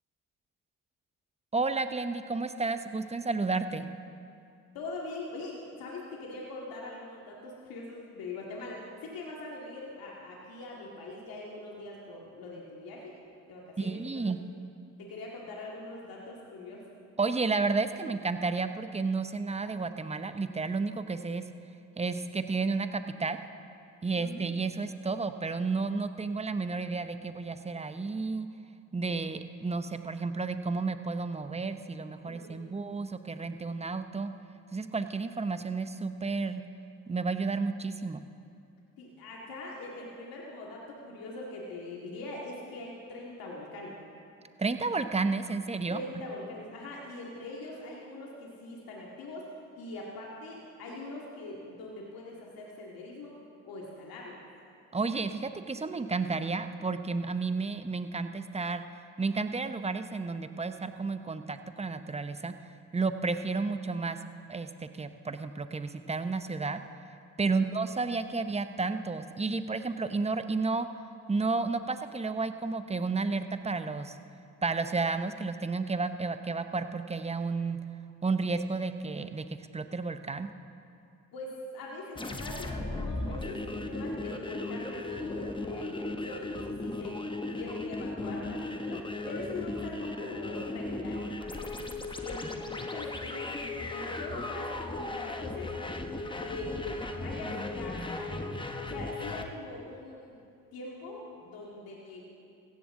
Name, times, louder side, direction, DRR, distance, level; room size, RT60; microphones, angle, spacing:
voice 1, 1.5-3.8 13.8-14.4 17.2-21.5 22.0-23.4 24.0-28.5 28.9-34.3 34.7-36.6 37.1-38.2 44.6-46.0 54.9-58.8 59.2-62.5 62.9-64.2 64.5-66.8 67.4-70.9 71.3-74.2 74.6-77.8 78.2-80.5, right 4 dB, 20° right, 9 dB, 0.8 m, -32 dB
voice 2, 4.7-13.1 13.5-14.4 15.0-17.0 24.1-24.4 32.3-32.6 39.0-44.0 45.9-49.5 49.7-53.4 53.6-54.4 67.4-67.7 81.3-87.2 87.5-91.9 92.2-95.7 96.4-98.6 98.9-100.4 100.7-102.2, left 2 dB, 75° left, -3 dB, 2.2 m, -42 dB
sound 1, 82.2-99.5, left 2 dB, 15° left, 1.0 m, -36 dB
15.5 x 15.0 x 3.8 m, 2.5 s
supercardioid pair, 65°, 36 cm